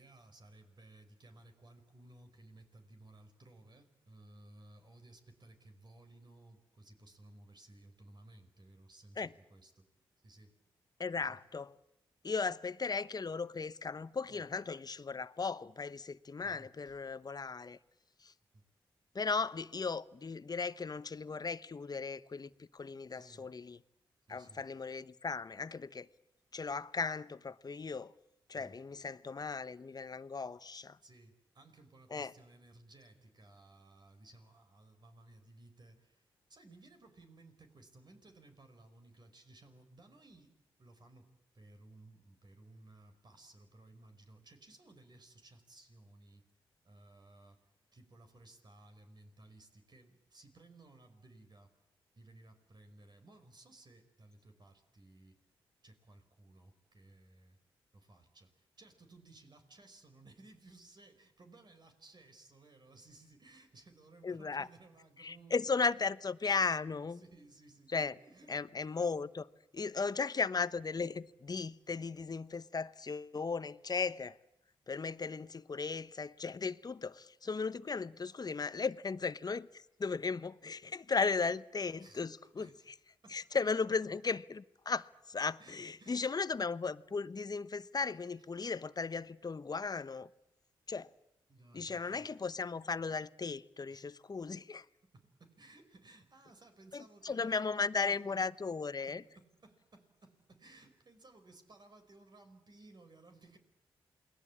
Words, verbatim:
L'idea sarebbe di chiamare qualcuno che li metta a dimora altrove eh, o di aspettare che volino così possono muoversi autonomamente, vero? Ho sentito Eh, questo. Sì, sì, sì. esatto. Io aspetterei che loro crescano un pochino, tanto gli ci vorrà poco, un paio di settimane Mhm. per eh, volare. Però di- io di- direi che non ce li vorrei chiudere quelli piccolini da Sì, soli lì sì, a sì. farli morire di fame, anche perché ce l'ho accanto proprio io, cioè mi, mi sento male, mi viene l'angoscia. Sì, anche un po' una Eh, questione energetica, diciamo, ah, ah, mamma mia, di vite. Sai, mi viene proprio in mente questo, mentre te ne parlavo, Nicola, ci diciamo, da noi lo fanno per un, per un passero, però immagino, cioè ci sono delle associazioni, eh, tipo la forestale, ambientalisti, che si prendono la briga di venire a prendere, ma non so se dalle tue parti c'è qualcuno che lo faccia. Certo, tu dici l'accesso non è di più se... Il problema è l'accesso, vero? Sì, sì, sì. Cioè, dovrebbero esatto. prendere una E gru. sono al terzo piano, Sì, sì, sì, sì. cioè è, è molto. Io ho già chiamato delle ditte di disinfestazione, eccetera, per metterle in sicurezza, eccetera, e tutto. Sono venuti qui e hanno detto, scusi, ma lei pensa che noi dovremmo entrare dal tetto, scusi? Cioè, mi hanno preso anche per pazza. Dice, ma noi dobbiamo pu- pu- disinfestare, quindi pulire, portare via tutto il guano. Cioè, No, dice, non è che infatti. possiamo farlo dal tetto, dice, scusi. Ah, sai, E pensavo poi che... dobbiamo mandare il muratore. Pensavo che sparavate un rampino, vi arrampicate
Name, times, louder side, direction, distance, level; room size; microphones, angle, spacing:
voice 1, 0.0-9.9 10.2-10.6 11.2-11.4 14.3-14.4 16.4-17.0 23.1-23.5 24.3-24.6 28.5-28.8 31.0-36.2 36.5-46.5 46.8-51.7 52.2-55.4 55.8-57.6 57.9-65.7 67.1-68.6 82.0-82.9 83.2-83.4 85.6-86.3 88.1-88.3 91.5-92.3 93.9-94.1 95.1-98.6 99.1-103.6, right 2 dB, 45° right, 5.4 m, -59 dB
voice 2, 11.0-11.7 12.2-17.8 18.2-18.3 19.1-23.8 24.3-26.1 26.5-28.1 28.5-31.0 32.1-32.3 64.2-64.7 65.2-67.2 67.9-68.1 68.5-69.5 69.7-74.4 74.9-82.7 83.3-90.3 90.9-91.1 91.7-94.8 96.9-99.2, left 4 dB, 40° left, 1.0 m, -36 dB
28.5 x 20.5 x 8.7 m
supercardioid pair, 50°, 10 cm